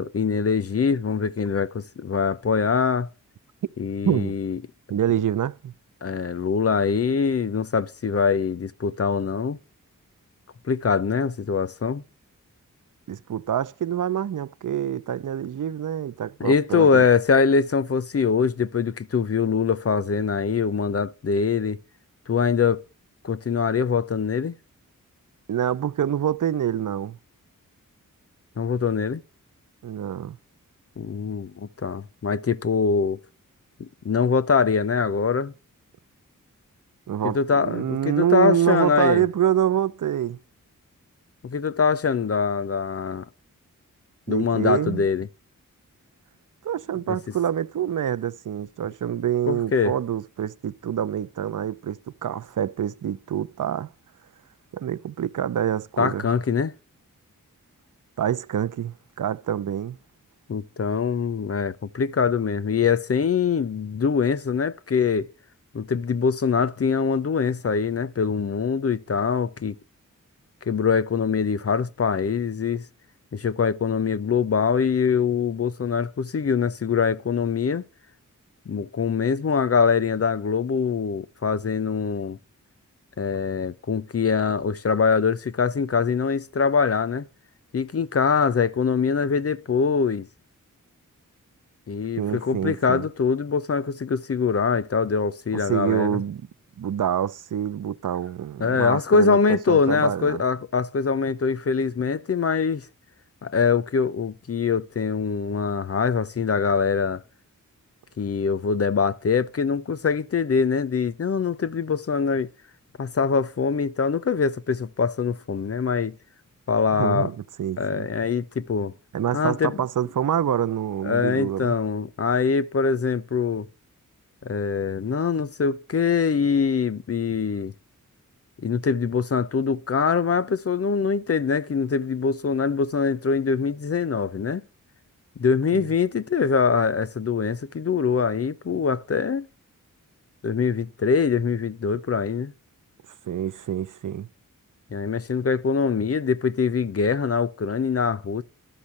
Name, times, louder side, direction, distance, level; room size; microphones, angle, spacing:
voice 1, 0.0-3.1 3.8-4.6 6.0-9.6 10.7-12.0 16.4-21.8 22.3-22.8 23.2-24.5 28.6-29.2 31.0-33.2 33.8-35.5 37.2-39.2 41.4-43.3 44.3-45.3 47.1-47.2 49.5-49.9 56.0-56.7 60.5-65.3 65.7-69.7 70.7-72.8 73.3-77.8 78.7-82.4 83.2-87.3 87.7-90.3 91.9-96.2 98.6-102.9 103.4-107.2 108.2-112.5 113.0-116.1 116.7-117.3 117.8-118.9 119.3-119.8 121.0-123.7 124.4-127.7 128.6-134.6 135.4-139.5 140.4-142.5 144.9-148.4, left 5 dB, 45° left, 0.6 m, -23 dB
voice 2, 4.9-5.7 13.1-17.0 25.5-27.2 29.8-30.4 37.1-40.4 44.3-45.0 46.6-53.9 54.7-56.3 58.2-60.0 92.2-93.1 95.5-96.4 96.8-100.4 116.9-118.1 119.1-121.7 135.7-135.9 143.3-144.3, right 10 dB, 65° right, 0.5 m, -26 dB
12.0 x 5.3 x 8.4 m
wide cardioid pair, 65°, 33 cm